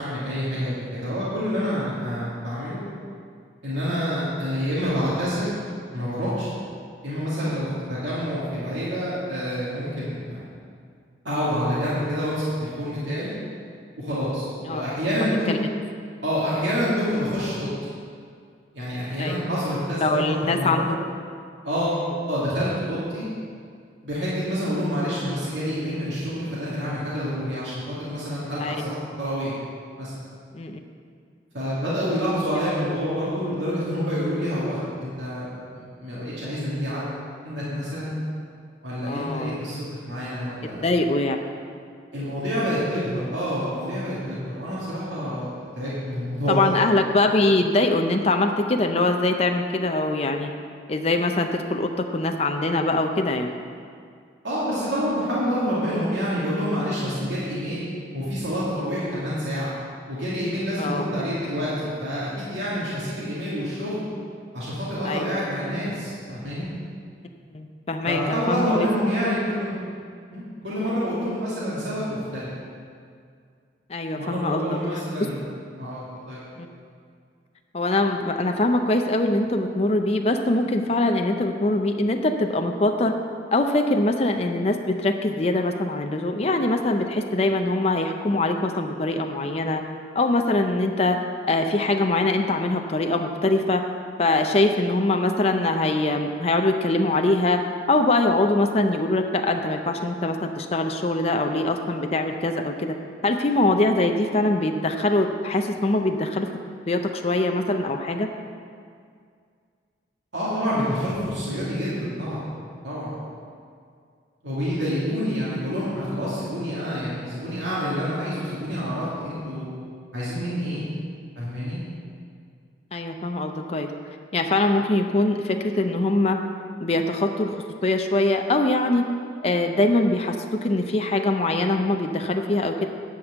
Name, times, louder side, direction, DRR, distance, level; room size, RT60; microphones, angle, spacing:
voice 1, 0.0-2.8 3.6-5.5 5.9-6.5 7.0-10.4 11.2-13.3 14.0-14.5 14.7-15.5 16.2-17.7 18.7-20.9 21.6-23.2 24.0-29.5 30.0-30.2 31.5-35.5 36.0-37.1 37.4-38.2 38.8-40.8 42.1-46.7 54.4-57.9 58.1-59.7 60.1-64.0 64.5-66.7 68.1-69.7 70.3-72.5 74.2-75.4 75.8-76.4 110.3-112.4 112.8-113.1 114.4-119.7 120.1-120.8 121.4-121.8, equal, 80° right, -9 dB, 2.5 m, -27 dB
voice 2, 19.2-19.5 20.0-20.8 28.6-28.8 30.5-30.8 39.1-39.6 40.8-41.4 46.5-50.5 50.9-53.5 60.8-61.0 65.0-65.4 67.5-68.9 73.9-74.8 76.6-76.7 77.7-83.2 83.5-89.8 90.1-93.8 94.2-103.0 103.2-106.5 106.9-108.3 120.7-120.9 122.9-123.9 124.3-126.4 126.8-129.1 129.4-132.9, left 2 dB, 35° left, 5 dB, 0.5 m, -23 dB
10.0 x 5.1 x 8.0 m, 2.2 s
head